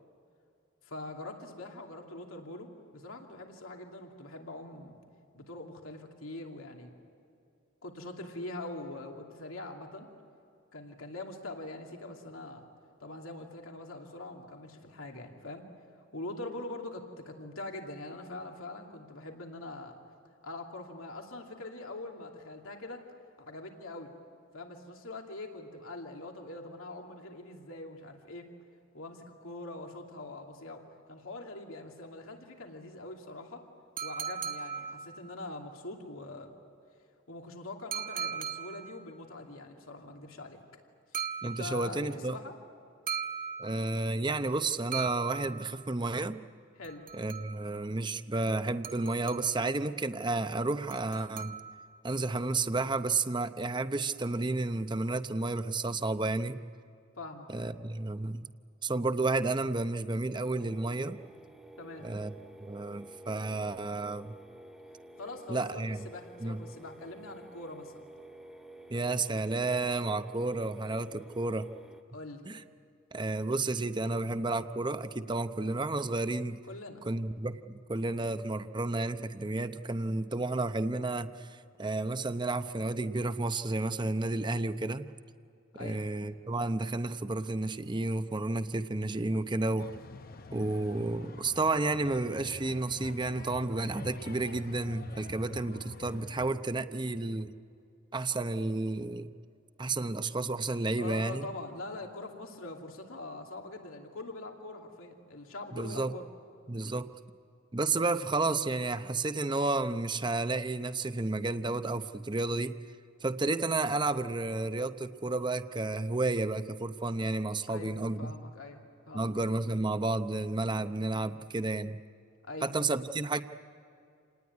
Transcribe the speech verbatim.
فجربت سباحه وجربت الووتر بولو. بصراحه كنت بحب السباحه جدا وكنت بحب اعوم بطرق مختلفه كتير، ويعني كنت شاطر فيها وكنت سريع عامه. كان كان ليا مستقبل يعني سيكا، بس انا طبعا زي ما قلت لك انا بزهق بسرعه وما بكملش في الحاجه يعني فاهم. والووتر بولو برده كانت كانت ممتعه جدا يعني. انا فعلا فعلا كنت بحب ان انا العب كوره في الميه. اصلا الفكره دي اول ما تخيلتها كده عجبتني قوي فاهم، بس في نفس الوقت ايه كنت مقلق اللي هو طب ايه ده، طب انا هعوم من غير ايدي ازاي ومش عارف ايه، وامسك الكوره واشوطها وابصيها. كان حوار غريب يعني، بس لما دخلت فيه كان لذيذ قوي بصراحه وعجبني يعني. حسيت ان انا مبسوط و... وما كنتش متوقع ان هو كان هيبقى بالسهوله دي وبالمتعه دي يعني بصراحه، ما اكدبش عليك. انت انت شوقتني ليك بصراحه. السباحه؟ آه يعني بص، انا واحد بخاف من الميه. حلو. آه مش بحب الميه أوي، بس عادي ممكن آه اروح آه انزل حمام السباحه، بس ما يحبش تمرين تمرينات الميه، بحسها صعبه يعني. فاهمك. آه خصوصا برضو واحد انا ب- مش بميل قوي للميه. تمام. آه آه، ف خلاص خلاص لا سيبك من يعني. السباحه، سيبك من مم. السباحه، كلمني عن الكوره مثلا. يا سلام على الكوره وحلاوه الكوره. قول لي. آه بص يا سيدي، انا بحب العب كوره اكيد طبعا، كلنا واحنا صغيرين كلنا. كنا بنروح، كلنا اتمرنا يعني في اكاديميات، وكان طموحنا وحلمنا آه مثلا نلعب في نوادي كبيره في مصر زي مثلا النادي الاهلي وكده. ايوه. آه طبعا دخلنا اختبارات الناشئين واتمرنا كتير في الناشئين وكده و... و... بس طبعا يعني ما بيبقاش فيه نصيب يعني، طبعا بيبقى الاعداد كبيره جدا، فالكباتن بتختار بتحاول تنقي ال... احسن ال... احسن الاشخاص واحسن اللعيبه اه اه يعني. طبعا. لا لا الكوره في مصر فرصتها صعبه جدا لان كله بيلعب كوره حرفيا، الشعب كله بيلعب بالظبط كوره. بالظبط. بس بقى خلاص يعني حسيت ان هو مش هلاقي نفسي في المجال دوت او في الرياضه دي، فابتديت انا العب الر- رياضه الكوره بقى كهوايه بقى كفور فن يعني، مع اصحابي ايوه نأجر فاهمك. ايوه اه. نأجر مثلا مع بعض الملعب نلعب كده يعني. حتى ايوه مثبتين حاجه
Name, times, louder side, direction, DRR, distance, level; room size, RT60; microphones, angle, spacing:
voice 1, 0.8-5.0 5.3-6.9 7.8-10.1 10.7-12.6 13.0-15.7 16.1-19.9 20.4-23.1 23.4-24.1 24.5-28.5 28.9-33.6 34.0-36.5 37.3-40.6 41.4-42.5 46.8-47.0 57.2-57.5 61.8-62.1 65.2-68.1 72.1-72.4 76.7-77.0 85.7-86.0 101.0-106.3 117.7-119.6 122.4-122.7, left 2 dB, 90° left, 2 dB, 2.6 m, -43 dB
sound 1, 34.0-35.4 37.9-39.1 41.1-42.0 43.1-44.1 44.9-45.9 46.8-47.8 48.8-49.8 50.9-52.0, right 7 dB, 40° right, 1.2 m, -39 dB
voice 2, 41.4-42.4 43.6-46.4 47.1-51.5 52.0-56.6 57.5-58.5 58.8-61.2 62.0-62.3 62.6-64.4 65.5-66.0 66.4-66.6 68.9-71.7 72.5-72.6 73.1-76.6 77.1-85.1 85.8-89.9 90.5-97.5 98.1-99.3 99.8-101.5 105.7-106.1 106.7-107.1 107.7-112.8 113.2-118.3 119.1-122.0 122.6-123.4, right 2 dB, 20° right, 10 dB, 0.7 m, -31 dB
sound 2, 60.5-72.0, right 1 dB, ahead, 1.5 m, -51 dB
sound 3, 89.8-96.5, left 2 dB, 45° left, 0.9 m, -46 dB
28.0 x 19.0 x 9.6 m, 2.5 s
head